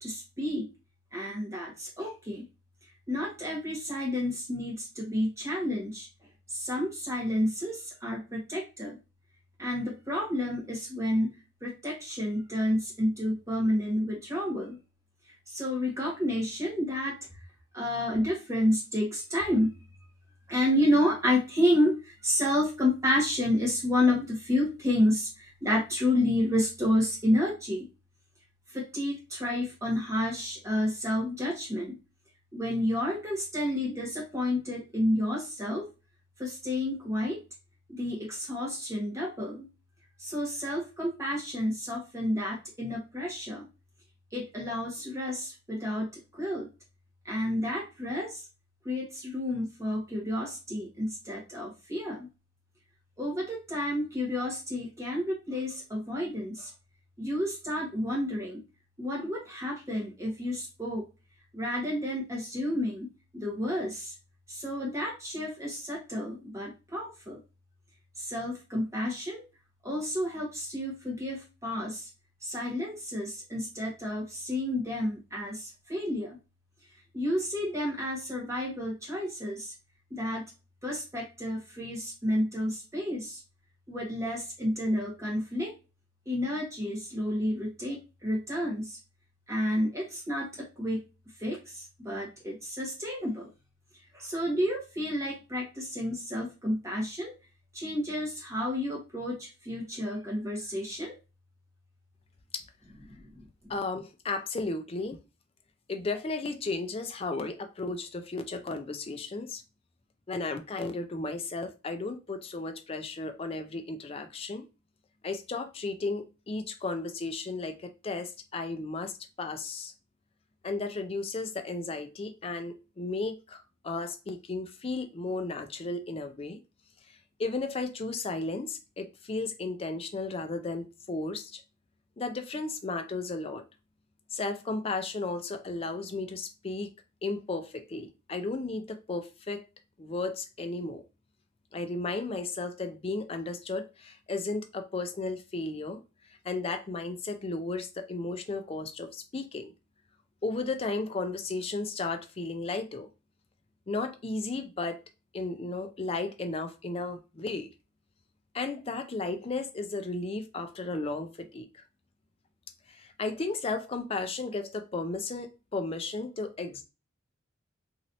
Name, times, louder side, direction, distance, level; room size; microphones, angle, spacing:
voice 1, 0.0-0.7 1.1-2.4 3.1-6.1 6.5-9.0 9.6-11.3 11.6-14.8 15.5-17.2 17.7-19.7 20.5-25.3 25.6-27.9 28.7-32.0 32.5-35.9 36.4-37.4 38.0-39.6 40.2-43.7 44.3-46.1 46.4-46.7 47.2-48.4 48.8-52.3 53.2-56.7 57.2-58.6 59.0-61.1 61.5-63.1 63.3-64.1 64.5-67.4 68.3-69.4 69.8-72.0 72.4-76.4 77.1-79.7 80.2-80.4 80.8-83.4 83.9-85.7 86.3-88.9 89.5-91.0 91.4-91.6 92.0-93.5 94.1-97.3 97.7-101.1, left 1 dB, 15° right, 1.2 m, -30 dB
voice 2, 103.7-105.2 105.9-109.6 110.3-114.7 115.2-119.1 119.4-119.9 120.6-126.6 127.4-131.6 132.2-133.6 134.3-136.9 137.2-139.7 140.0-141.0 141.7-146.0 146.4-149.7 150.4-153.1 153.9-155.0 155.3-157.7 158.5-161.8 162.9-166.8, left 3 dB, 30° left, 0.4 m, -34 dB
3.0 x 2.8 x 2.6 m
head